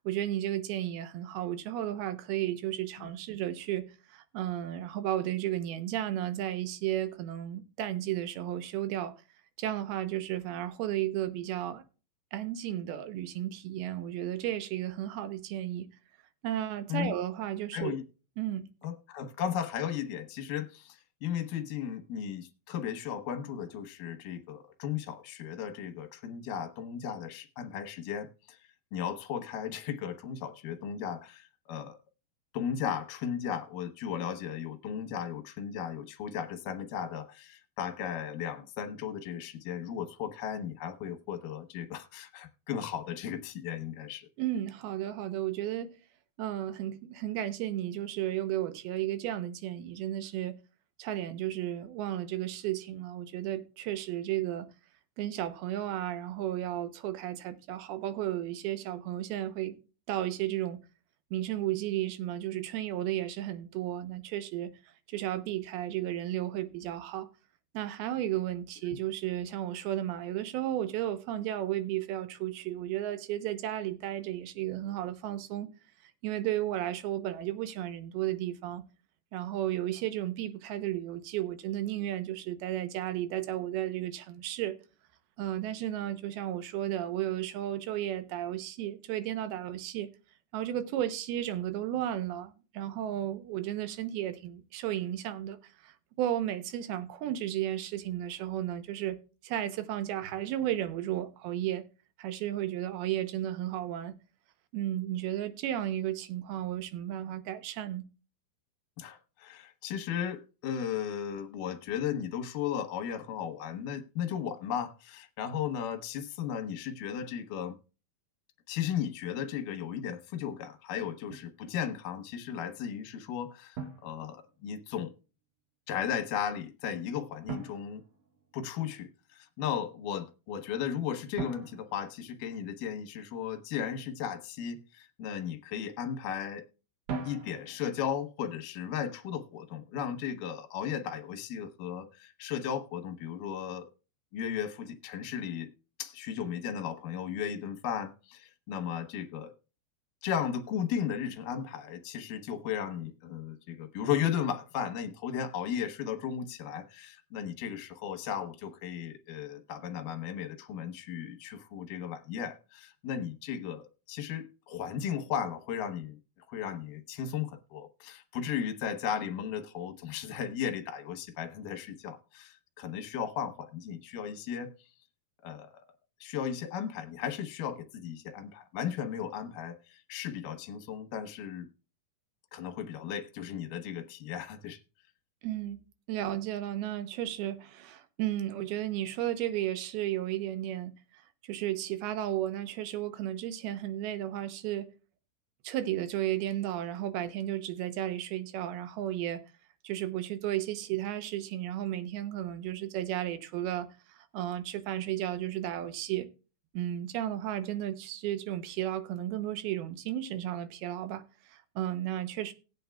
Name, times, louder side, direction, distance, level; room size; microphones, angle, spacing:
voice 1, 0.0-9.1 9.6-11.8 12.3-15.9 16.4-18.0 18.4-18.7 44.4-46.0 46.4-50.6 51.0-54.7 55.2-59.8 60.1-60.8 61.3-67.3 67.7-75.7 76.0-78.8 79.3-84.8 85.4-90.1 90.5-99.2 99.4-101.9 102.2-104.2 104.7-108.1 185.4-185.8 186.1-195.0 195.6-199.4 199.8-206.3 206.7-212.5, right 13 dB, 75° right, 2.6 m, -33 dB
voice 2, 17.7-18.0 18.8-28.6 28.9-32.0 32.5-44.3 109.0-117.8 118.7-125.1 125.9-128.0 128.5-136.6 137.2-143.9 144.3-145.7 146.0-149.5 150.2-166.2 166.5-174.7 175.4-175.8 176.2-181.7 182.5-184.8, left 8 dB, 75° left, 2.1 m, -35 dB
Drum, 121.3-121.6 123.8-124.9 127.5-128.9 131.4-133.1 137.1-138.0, right 5 dB, 60° right, 2.7 m, -42 dB
19.0 x 8.4 x 2.2 m
omnidirectional pair, 4.7 m